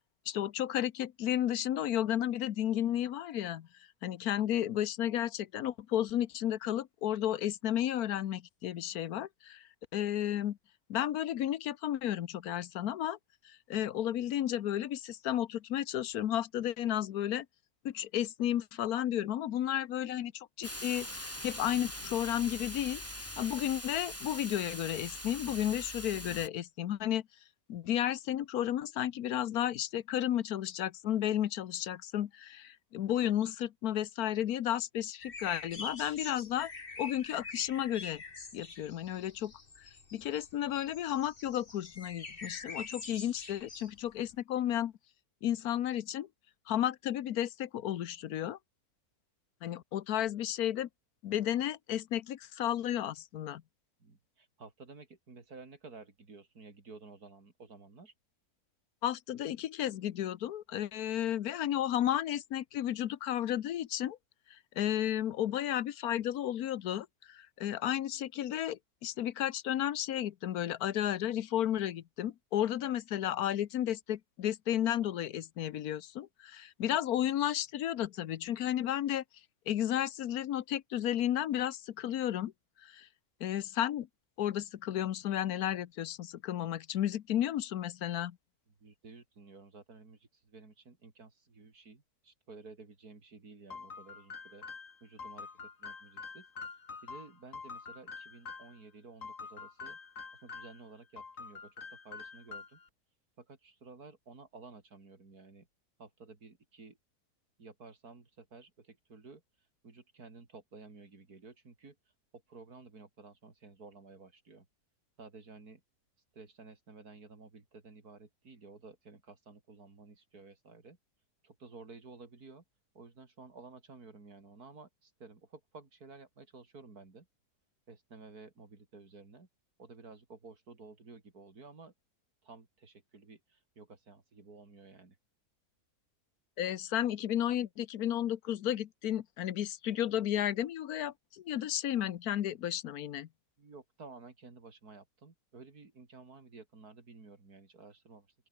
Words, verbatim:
İşte, o çok hareketliliğin dışında o yoganın bir de dinginliği var ya, hani, kendi başına gerçekten o pozun içinde kalıp orada o esnemeyi öğrenmek diye bir şey var. Emm, ben böyle günlük yapamıyorum çok Ersan ama, eee, olabildiğince böyle bir sistem oturtmaya çalışıyorum. Haftada en az böyle üç esneyeyim falan diyorum ama bunlar böyle, hani, çok ciddi, hep aynı program gibi değil. Ha, bugün de bu videoya göre esneyeyim, bugün de şuraya göre esneyeyim. Hani, diğer senin programın sanki biraz daha, işte, karın mı çalışacaksın, bel mi çalışacaksın, boyun mu, sırt mı vesaire diye daha spesifik galiba. Ben biraz daha o günkü akışıma göre yapıyorum. Hani, öyle çok bir keresinde böyle bir hamak yoga kursuna gitmiştim. O çok ilginçti. Çünkü çok esnek olmayan insanlar için hamak tabii bir destek oluşturuyor. Hani o tarz bir şeyde bedene esneklik sağlıyor aslında. Haftada me- mesela ne kadar gidiyorsun ya gidiyordun o zaman o zamanlar? Haftada iki kez gidiyordum Ee, ve hani o hamağın esnekliği vücudu kavradığı için e, o bayağı bir faydalı oluyordu. E, aynı şekilde işte birkaç dönem şeye gittim böyle ara ara reformer'a gittim. Orada da mesela aletin destek, desteğinden dolayı esneyebiliyorsun. Biraz oyunlaştırıyor da tabii. Çünkü hani ben de egzersizlerin o tek düzeliğinden biraz sıkılıyorum. E, sen orada sıkılıyor musun veya neler yapıyorsun sıkılmamak için? Müzik dinliyor musun mesela? Yüzde yüz dinliyorum. Zaten hani müziksiz benim için imkansız gibi bir şey. Hiç tolere edebileceğim bir şey değil yani o kadar uzun süre vücudumu hareket ettirmek müziksiz. Bir de ben de mesela iki bin on yedi ile on dokuz arası aslında düzenli olarak yaptım yoga. Çok da faydasını gördüm. Fakat şu sıralar ona alan açamıyorum yani. Haftada bir iki yaparsam bu sefer öteki türlü vücut kendini toplayamıyor gibi geliyor. Çünkü o program da bir noktadan sonra seni zorlamaya başlıyor. Sadece hani streçten, esnemeden ya da mobiliteden ibaret değil ya, o da senin kaslarını kullanmanı istiyor vesaire. Çok da zorlayıcı olabiliyor. O yüzden şu an alan açamıyorum yani ona, ama isterim. Ufak ufak bir şeyler yapmaya çalışıyorum ben de. Esneme ve mobilite üzerine. O da birazcık o boşluğu dolduruyor gibi oluyor ama tam teşekküllü bir yoga seansı gibi olmuyor yani. Ee, sen iki bin on yedi-iki bin on dokuzda gittin hani bir stüdyoda bir yerde mi yoga yaptın ya da şey mi hani kendi başına mı yine? Yok, tamamen kendi başıma yaptım. Öyle bir imkan var mıydı yakınlarda bilmiyorum yani, hiç araştırmamıştım.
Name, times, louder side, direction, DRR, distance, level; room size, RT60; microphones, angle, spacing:
voice 1, 0.3-3.7 4.0-9.6 9.9-10.6 10.9-13.2 13.4-17.5 17.8-27.2 27.7-36.7 37.0-38.2 38.5-39.5 39.8-44.9 45.4-46.3 46.7-48.6 49.6-50.9 51.2-53.6 59.0-64.2 64.8-79.2 79.7-82.5 82.8-83.1 83.4-84.1 84.4-88.4 136.6-143.3, left 11 dB, 85° left, 1.3 m, -33 dB
Hiss, 20.6-26.5, equal, 10° left, 4.5 m, -42 dB
sound 1, 35.2-44.4, left 4 dB, 35° left, 2.1 m, -46 dB
voice 2, 54.0-58.1 88.8-94.6 95.0-96.8 97.0-100.0 100.4-102.8 103.4-105.7 106.0-107.0 107.6-109.4 109.8-112.0 112.3-114.7 115.2-115.8 116.3-121.0 121.4-122.6 122.9-127.3 127.9-129.5 129.8-131.9 132.4-135.2 143.6-148.5, right 4 dB, 85° right, 3.9 m, -53 dB
sound 2, 93.7-98.8 99.2-100.8 101.2-102.9, left 5 dB, 60° left, 2.4 m, -46 dB
open air
omnidirectional pair, 1.6 m